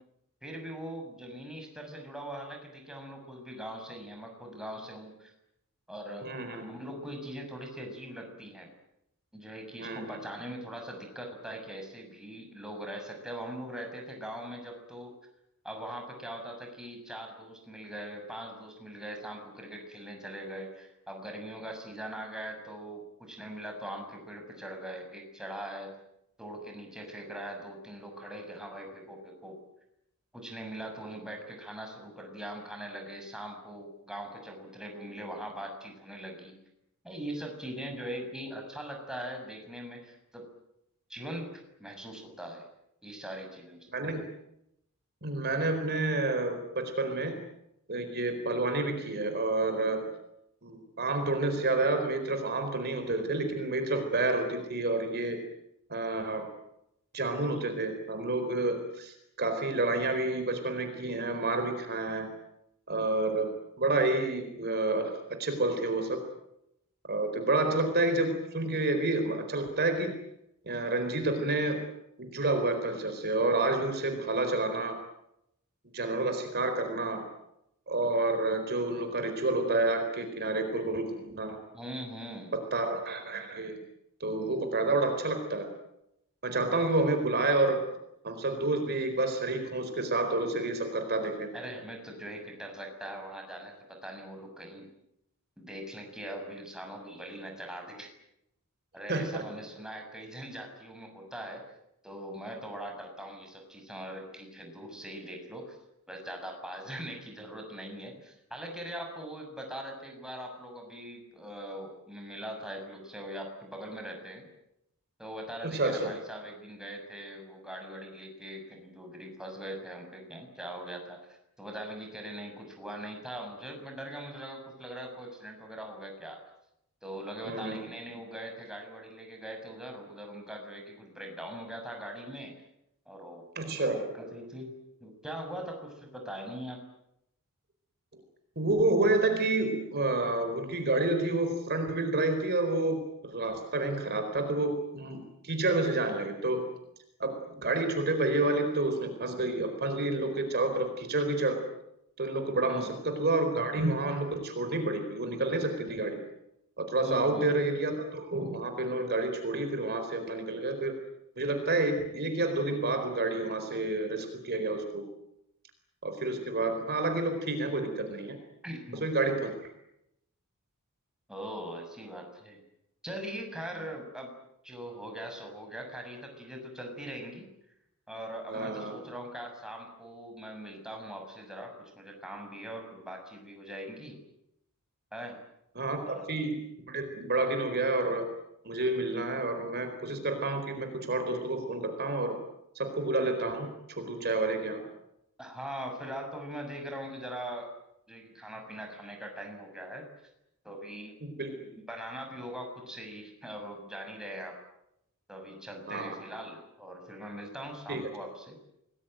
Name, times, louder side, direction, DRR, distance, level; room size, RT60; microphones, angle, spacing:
voice 1, 0.4-5.3 5.9-6.3 6.5-8.7 9.3-15.1 15.6-25.9 26.4-29.5 30.3-36.5 37.0-40.5 41.1-42.6 43.0-44.0 81.7-82.5 91.5-94.9 95.6-98.1 98.9-101.6 102.0-105.8 106.1-114.5 115.2-126.4 127.0-132.5 133.1-133.4 133.8-134.7 135.0-136.8 152.7-153.0 157.0-157.5 168.6-169.1 171.3-172.6 173.0-174.3 174.6-177.5 178.1-184.2 185.1-185.4 186.0-186.3 195.4-197.7 198.1-200.0 200.6-201.1 201.7-204.5 205.3-208.6, right 1 dB, 5° right, 2 dB, 6.5 m, -41 dB
voice 2, 6.2-6.7 9.8-10.2 43.9-44.2 45.2-47.4 47.9-50.1 50.6-55.4 55.9-56.5 57.1-62.3 62.9-63.5 63.8-66.2 67.1-70.1 70.7-71.8 72.2-75.0 75.9-77.2 77.9-81.6 82.5-83.8 84.2-85.7 86.4-87.8 88.2-91.5 99.1-99.4 115.6-116.1 127.4-127.8 133.6-134.0 138.6-146.7 147.2-151.6 152.2-156.2 156.8-161.0 161.4-165.0 166.0-168.4 169.0-169.5 178.5-178.9 185.7-186.6 186.9-188.3 188.6-192.4 192.8-193.7 194.0-194.9 201.2-201.7 205.9-206.2 207.9-208.0, right 2 dB, 45° right, 7 dB, 4.3 m, -29 dB
28.0 x 20.5 x 9.0 m, 0.81 s
head